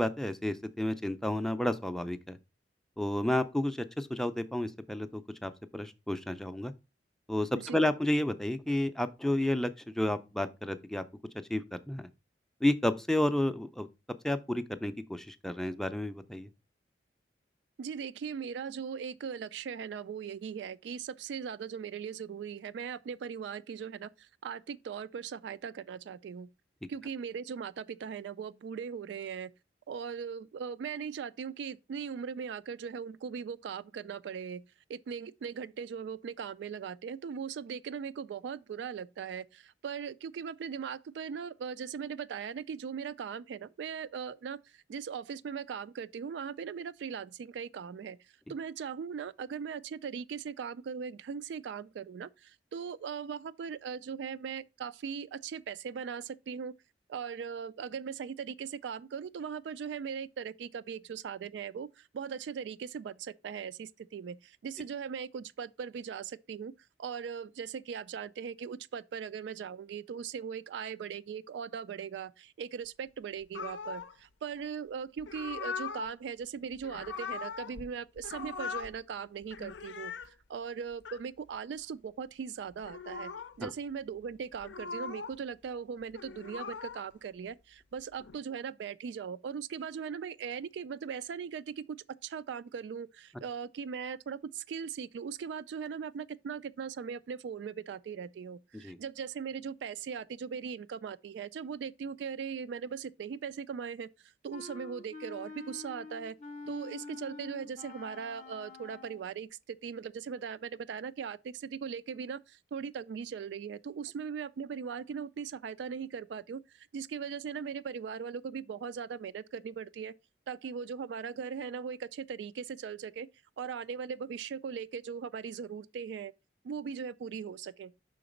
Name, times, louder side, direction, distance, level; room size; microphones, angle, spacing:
voice 1, 0.0-2.4 3.0-6.7 7.3-9.7 10.0-11.0 11.5-12.1 12.6-13.9 14.2-16.5 83.6-83.7 98.8-99.0, left 1 dB, 5° left, 0.4 m, -31 dB
voice 2, 17.8-26.5 26.9-29.5 29.9-34.6 34.9-48.2 48.5-56.7 57.1-66.7 67.0-83.3 83.6-106.4 106.7-120.1 120.5-123.3 123.6-126.3 126.6-127.9, right 6 dB, 75° right, 0.3 m, -39 dB
sound 1, 73.5-74.1 75.2-76.1 76.7-77.9 78.2-79.0 79.4-80.3 80.9-81.2 82.7-83.6 84.5-85.4 86.0-87.1 88.0-88.4, left 6 dB, 80° left, 0.5 m, -40 dB
Wind instrument woodwind instrument, 104.5-109.3, left 3 dB, 45° left, 0.6 m, -47 dB
5.8 x 3.9 x 5.0 m
head